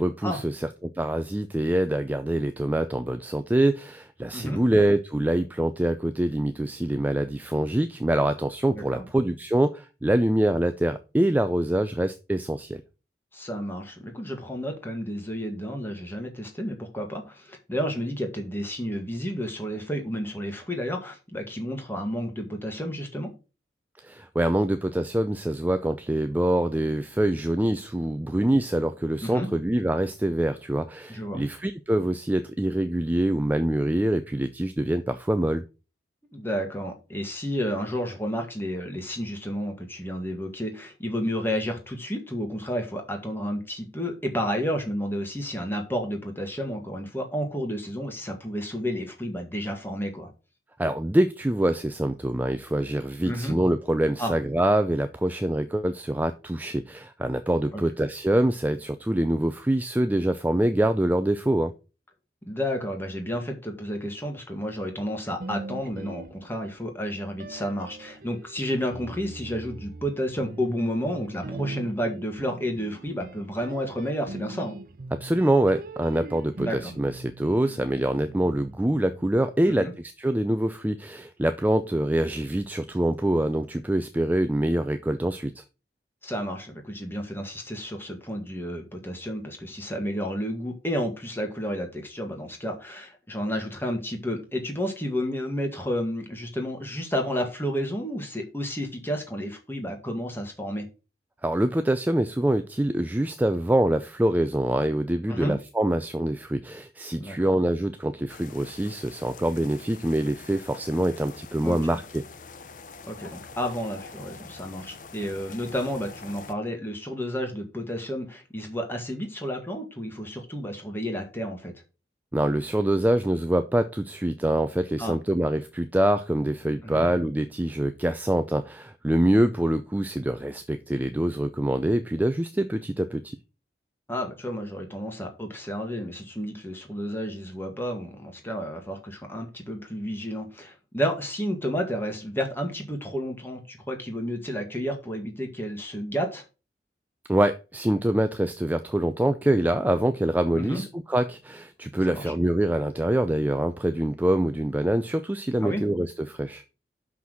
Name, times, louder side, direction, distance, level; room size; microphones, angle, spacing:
voice 1, 0.0-12.8 24.0-35.6 50.8-61.7 75.1-79.9 80.2-85.6 101.4-112.2 122.3-133.4 147.3-156.6, right 1 dB, 10° right, 0.4 m, -25 dB
voice 2, 8.7-9.1 13.3-23.3 29.2-29.5 31.1-31.4 36.3-50.3 53.2-53.5 54.2-54.3 62.4-74.8 76.6-76.9 79.7-79.9 86.2-100.9 105.3-105.5 107.2-107.4 111.6-112.0 113.0-121.7 125.0-125.2 126.8-127.1 134.1-146.4 150.5-150.8 152.1-152.3 155.6-155.8, equal, 15° left, 1.8 m, -31 dB
sound 1, 65.4-66.9 67.4-79.6, right 2 dB, 55° right, 0.8 m, -41 dB
sound 2, 108.3-116.5, left 4 dB, 50° left, 0.7 m, -45 dB
6.1 x 5.8 x 6.2 m
head